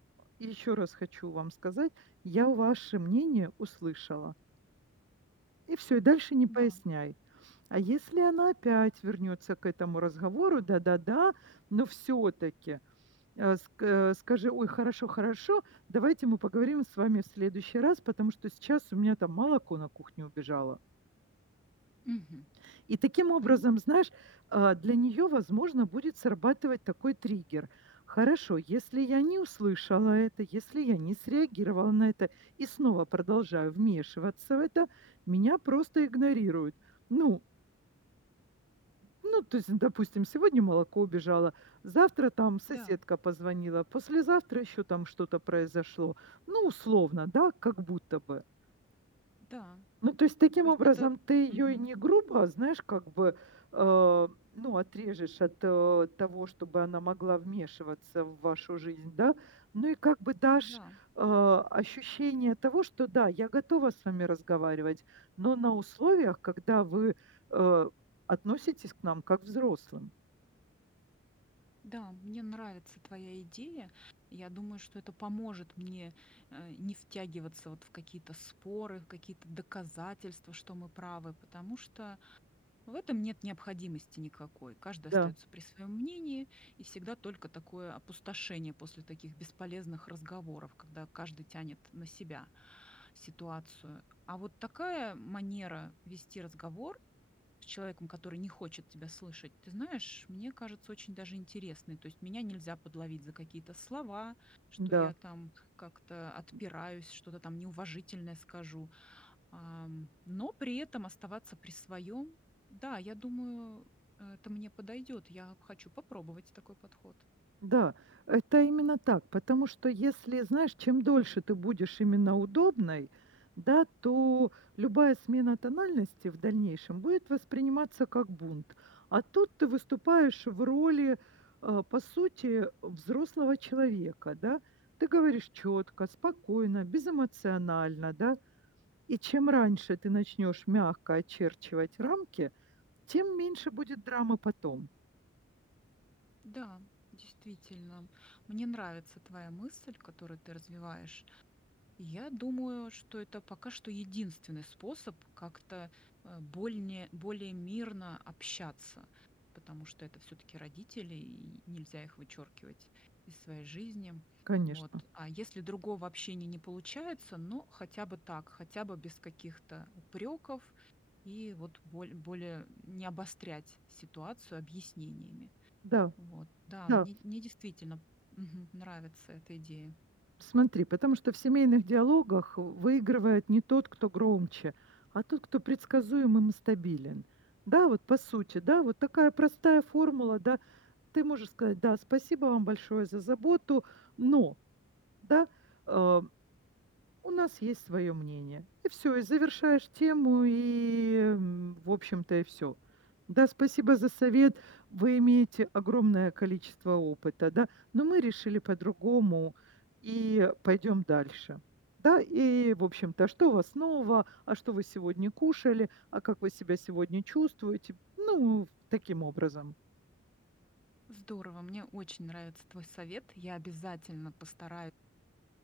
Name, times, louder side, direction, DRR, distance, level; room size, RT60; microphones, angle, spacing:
voice 1, 0.4-1.9 2.2-4.3 5.7-7.1 7.4-12.8 13.4-20.8 22.7-36.7 37.1-37.4 39.2-48.4 50.0-60.8 61.2-67.1 67.5-67.9 68.3-70.1 85.1-85.3 104.8-105.1 117.6-117.9 118.3-123.1 123.7-131.2 131.6-134.6 135.0-138.4 139.1-142.5 143.1-144.9 164.5-164.8 175.9-176.1 176.9-177.1 180.4-184.7 185.1-187.2 187.7-190.6 191.1-194.5 195.3-195.5 195.9-196.3 197.2-202.7 203.4-207.7 207.9-209.5 210.0-211.6 212.0-219.7, right 4 dB, 60° right, 0.7 m, -29 dB
voice 2, 6.5-6.8 22.0-22.5 23.4-23.6 42.7-43.0 49.5-49.9 50.6-51.1 51.5-51.9 60.6-61.0 71.8-82.4 82.9-94.0 94.3-97.0 97.6-104.6 104.9-112.4 112.7-113.8 114.2-117.1 146.4-151.4 152.0-159.3 159.5-164.2 164.6-164.9 165.1-170.9 171.2-175.5 176.2-178.0 178.3-180.0 221.1-224.9, equal, 5° left, 1.6 m, -46 dB
open air
head